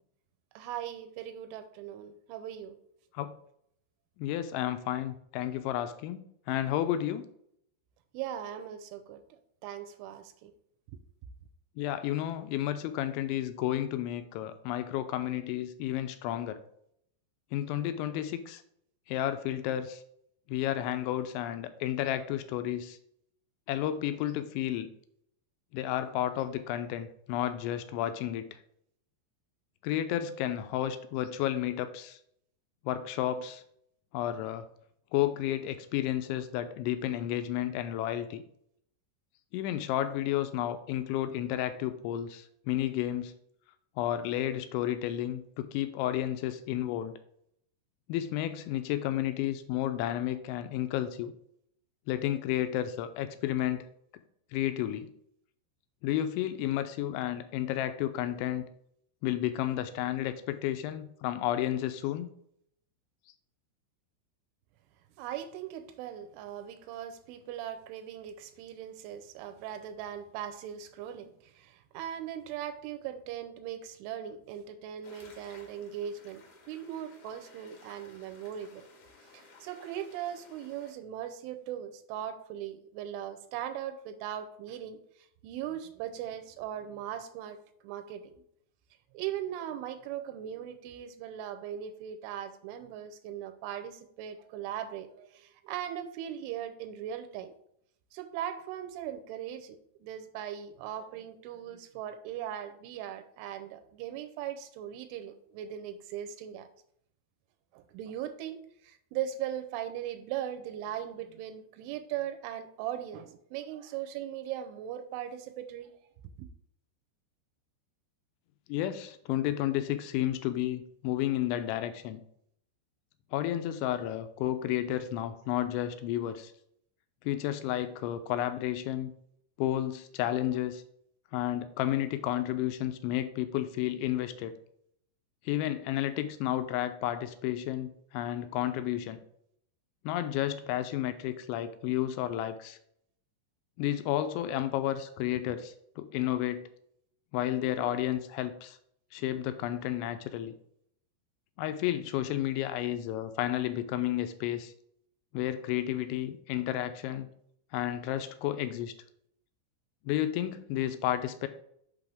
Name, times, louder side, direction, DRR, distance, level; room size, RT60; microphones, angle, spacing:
voice 1, 0.6-2.8 8.1-10.5 65.2-78.9 79.3-85.0 85.4-87.6 87.8-88.3 89.1-97.5 98.1-106.7 107.7-115.9 116.4-116.5, right 10 dB, 90° right, 9 dB, 3.2 m, -39 dB
voice 2, 4.2-7.2 11.8-16.6 17.5-18.6 19.1-20.0 20.5-23.0 23.7-24.9 25.7-28.5 29.8-32.2 32.8-33.6 34.1-34.7 35.1-38.4 39.5-43.3 44.0-47.2 48.1-51.3 52.1-53.8 54.5-55.1 56.0-58.7 59.2-62.3 118.7-122.2 123.3-126.5 127.2-129.1 129.6-130.8 131.3-134.6 135.5-139.2 140.0-142.8 143.8-146.6 147.3-148.8 149.1-150.6 151.6-154.7 155.3-157.3 157.7-158.9 160.1-161.5, left 12 dB, 85° left, 10 dB, 2.9 m, -31 dB
sound 1, 75.0-80.9, left 3 dB, 60° left, 2.6 m, -57 dB
7.5 x 5.9 x 3.4 m, 0.69 s
omnidirectional pair, 5.4 m